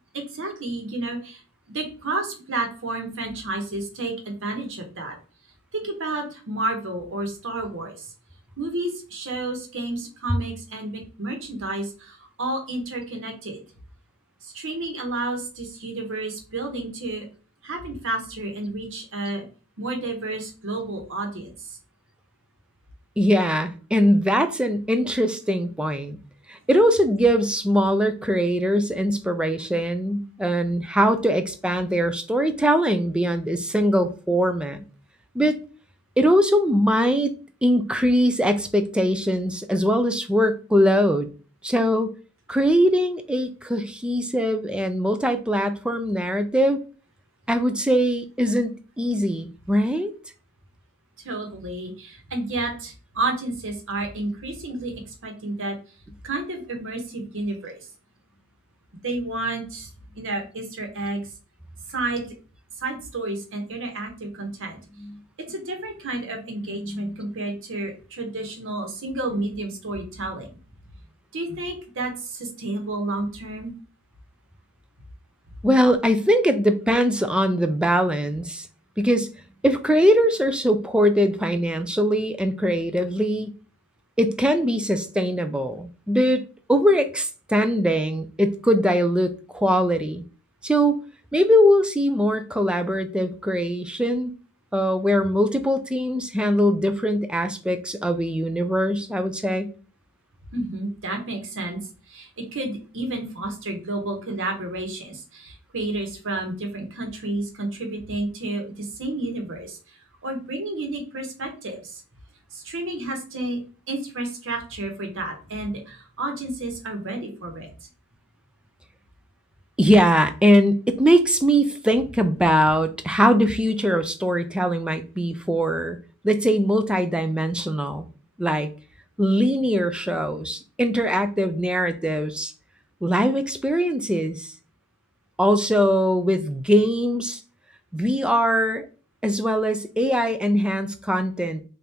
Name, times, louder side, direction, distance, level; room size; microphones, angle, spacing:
voice 1, 0.1-1.4 1.7-5.2 5.7-8.1 8.6-13.6 14.4-17.3 17.6-19.5 19.8-21.8 51.2-55.8 56.2-57.9 59.0-59.9 60.2-61.3 61.9-62.3 62.8-64.8 65.4-70.5 71.3-73.7 100.5-101.8 102.1-112.0 112.5-113.6 113.9-117.7, right 2 dB, 65° right, 1.1 m, -31 dB
voice 2, 23.2-26.2 26.5-34.8 35.3-35.6 36.2-37.3 37.6-41.3 41.6-42.1 42.5-46.8 47.5-50.1 65.0-65.2 66.7-67.2 75.6-78.7 79.0-79.3 79.6-83.5 84.2-90.2 90.6-91.0 91.3-94.3 94.7-99.7 119.8-126.0 126.2-128.1 128.4-128.7 129.2-132.5 133.0-134.5 135.4-137.4 137.9-138.9 139.2-141.6, equal, 5° right, 0.4 m, -21 dB
3.4 x 2.6 x 4.4 m
head